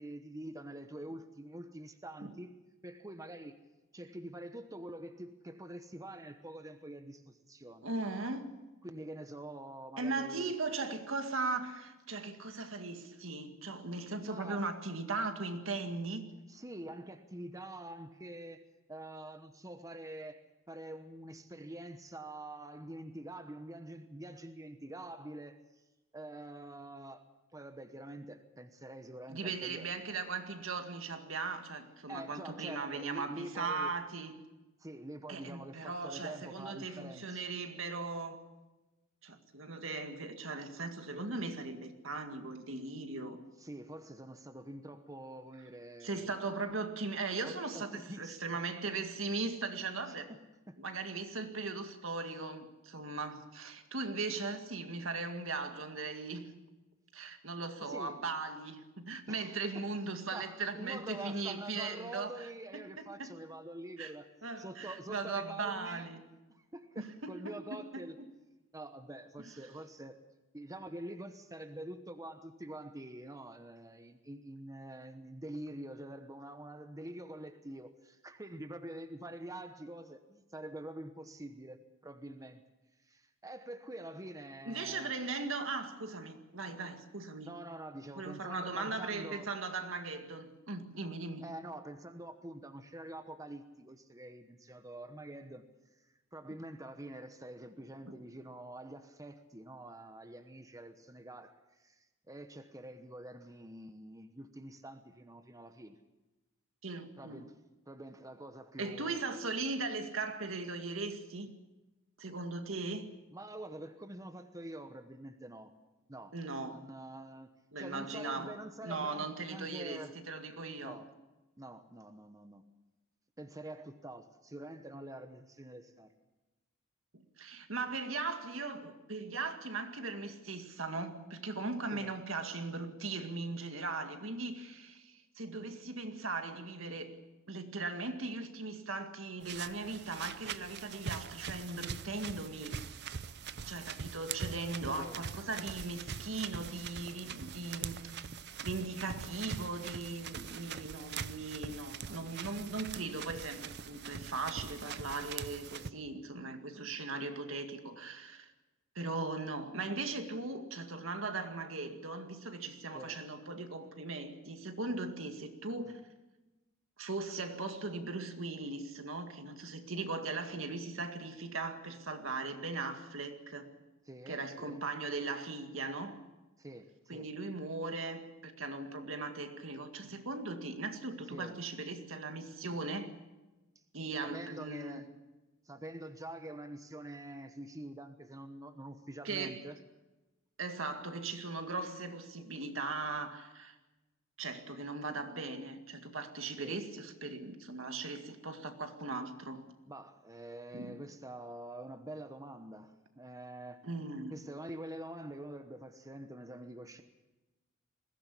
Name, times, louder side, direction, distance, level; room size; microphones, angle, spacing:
voice 1, 0.0-2.5 2.8-3.5 3.9-7.8 8.8-10.5 14.2-14.7 16.5-18.6 18.9-25.6 26.1-27.2 27.5-29.9 32.1-34.0 34.8-37.4 43.6-46.3 47.4-48.5 50.1-50.4 50.7-50.8 57.8-58.2 59.3-59.9 60.3-64.3 64.6-66.1 66.5-68.2 68.7-70.2 70.5-82.6 83.0-85.1 87.4-89.5 91.4-95.6 96.3-105.9 107.2-107.5 107.9-109.2 113.3-115.7 116.1-116.3 116.7-117.5 117.8-120.2 120.8-121.1 121.6-122.6 123.4-126.1 131.9-132.1 145.0-145.2 162.9-163.2 165.9-166.0 174.1-174.8 176.6-177.3 181.3-181.6 183.7-183.8 184.2-185.1 185.6-189.8 196.5-196.8 199.9-203.8 204.3-207.0, right 1 dB, 15° right, 1.0 m, -46 dB
voice 2, 7.8-8.5 10.0-16.3 29.3-34.4 35.3-38.4 39.2-43.4 46.0-50.3 50.8-56.5 57.1-63.3 64.0-64.1 64.4-66.2 67.0-67.3 67.7-68.3 84.7-87.5 88.2-91.4 106.8-107.5 108.8-111.5 112.2-113.1 116.3-116.8 117.7-118.6 118.8-121.0 127.4-137.2 137.5-142.8 143.7-148.0 148.6-158.5 159.0-166.0 167.0-173.7 174.3-176.2 177.1-183.1 183.9-185.0 189.2-189.6 190.6-193.8 194.4-199.6 200.7-201.0 203.8-204.3, right 3 dB, 70° right, 2.1 m, -39 dB
sound 1, 139.4-155.9, right 6 dB, 55° right, 0.7 m, -43 dB
21.5 x 16.5 x 8.4 m
head